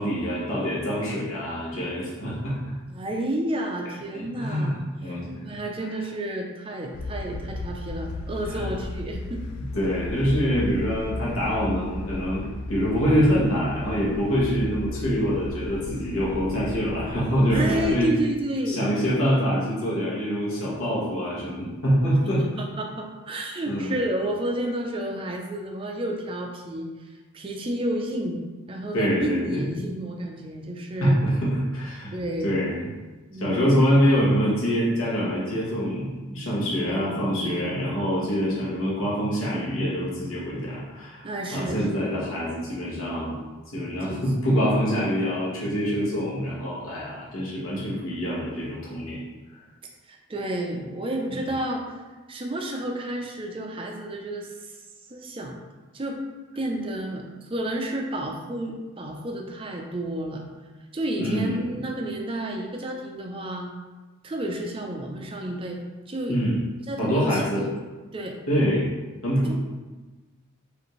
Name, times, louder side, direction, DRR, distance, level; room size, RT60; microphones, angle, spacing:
voice 1, 0.0-2.6 3.8-5.6 8.5-8.7 9.6-18.1 18.7-22.4 23.7-23.9 28.9-29.7 31.0-32.9 33.4-43.4 43.7-49.2 51.3-51.5 61.2-61.7 66.3-66.6 67.0-67.6 68.5-68.9 69.2-69.5, equal, 70° left, -6 dB, 1.2 m, -25 dB
voice 2, 2.9-4.8 5.1-9.4 17.5-18.8 22.2-26.9 27.3-28.4 28.7-31.2 32.1-32.6 33.3-33.7 36.8-37.1 37.4-38.0 41.2-41.8 44.1-44.2 50.1-51.8 52.3-54.5 55.1-55.6 55.9-56.2 56.6-57.2 57.5-60.4 60.9-63.7 64.2-65.8 66.1-66.4 66.9-67.7 68.1-68.4 69.5-69.6, right 1 dB, 25° right, 1 dB, 0.4 m, -31 dB
sound 1, 6.9-18.0, left 1 dB, 90° left, 0.4 m, -35 dB
5.1 x 2.6 x 3.1 m, 1.2 s
head